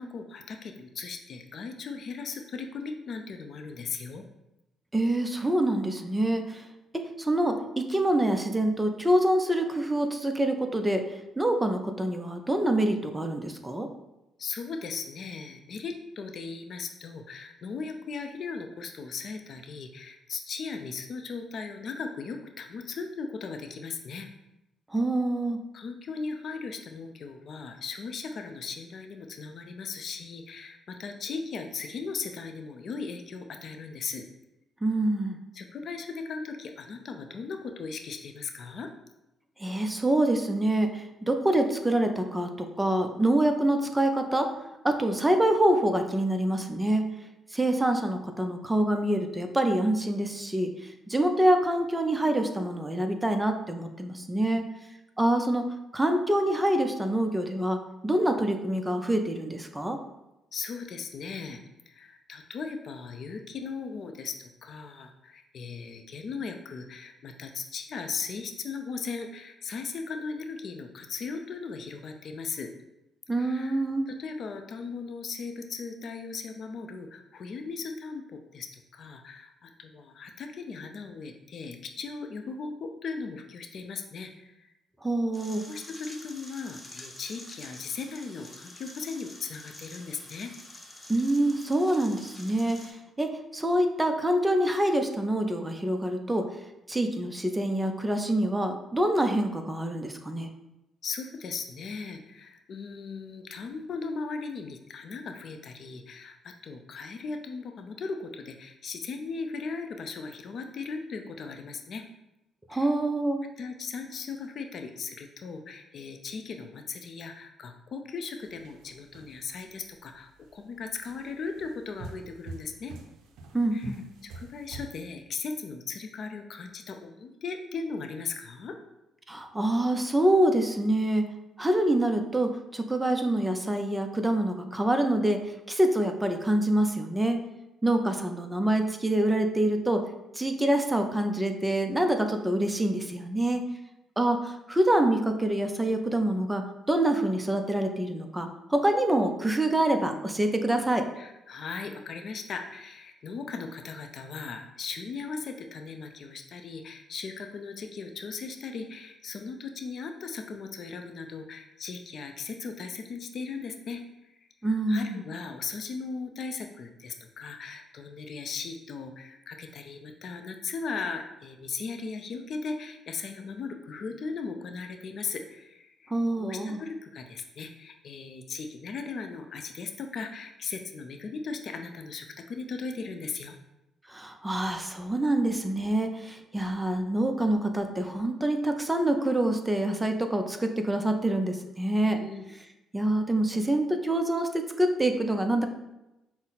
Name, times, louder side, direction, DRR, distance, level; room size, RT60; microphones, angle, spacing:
voice 1, 0.0-4.2 14.4-24.3 25.7-34.2 35.5-38.9 60.5-61.6 61.9-72.7 73.3-84.7 85.7-90.5 101.0-112.0 112.7-112.9 113.6-122.9 123.7-123.9 124.2-128.8 151.2-164.3 164.6-176.1 176.4-183.6 192.1-192.5, left 5 dB, 60° left, 5 dB, 0.4 m, -38 dB
voice 2, 4.9-6.6 6.9-13.9 24.9-25.6 34.8-35.4 39.6-44.5 44.8-47.1 47.5-54.7 55.2-60.0 73.3-74.1 85.0-85.6 91.1-96.5 96.9-100.5 112.7-113.4 123.5-124.0 129.3-131.3 131.6-135.4 135.7-137.4 137.8-140.0 140.3-143.7 144.2-151.1 164.6-165.2 176.1-176.8 184.1-192.2 192.9-195.7, right 1 dB, 10° right, 5 dB, 0.5 m, -26 dB
sound 1, 85.3-92.9, left 1 dB, 10° left, 0.8 m, -47 dB
sound 2, 118.4-119.8 120.3-120.6 121.0-124.9, right 2 dB, 90° right, 0.4 m, -45 dB
5.6 x 2.0 x 4.0 m, 0.92 s
cardioid pair, 90°, 0 cm